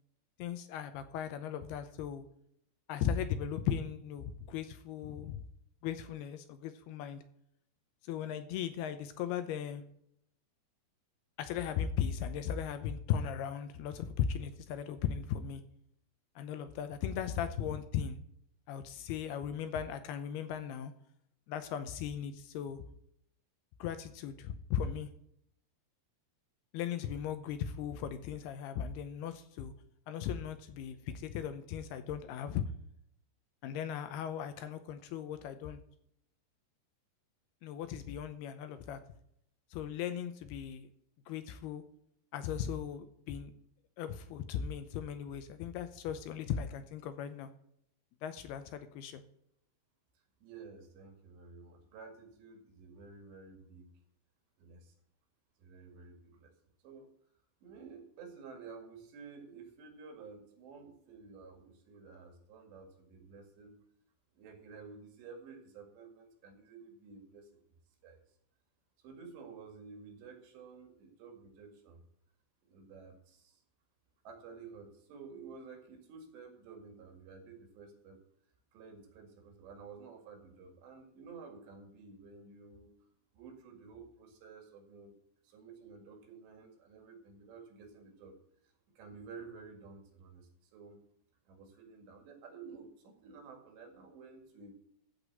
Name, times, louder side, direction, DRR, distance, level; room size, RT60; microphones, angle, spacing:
voice 1, 0.4-2.2 2.9-5.4 5.8-7.2 8.1-9.8 11.4-15.6 16.4-18.2 18.7-20.9 21.5-22.8 23.8-25.1 26.7-29.7 30.1-32.6 33.6-35.8 37.6-39.0 39.7-40.9 41.3-41.8 42.3-43.5 44.0-47.5 48.2-49.2, left 8 dB, 80° left, 10 dB, 2.6 m, -37 dB
voice 2, 50.4-53.9 54.6-54.9 55.6-56.6 56.8-57.1 57.6-63.8 64.3-67.6 68.0-68.2 69.0-72.0 72.6-73.6 74.2-78.2 78.7-82.9 83.3-85.1 85.4-88.4 89.0-91.0 91.5-94.8, right 5 dB, 85° right, 4 dB, 4.3 m, -52 dB
14.5 x 5.1 x 7.5 m, 0.72 s
omnidirectional pair, 4.9 m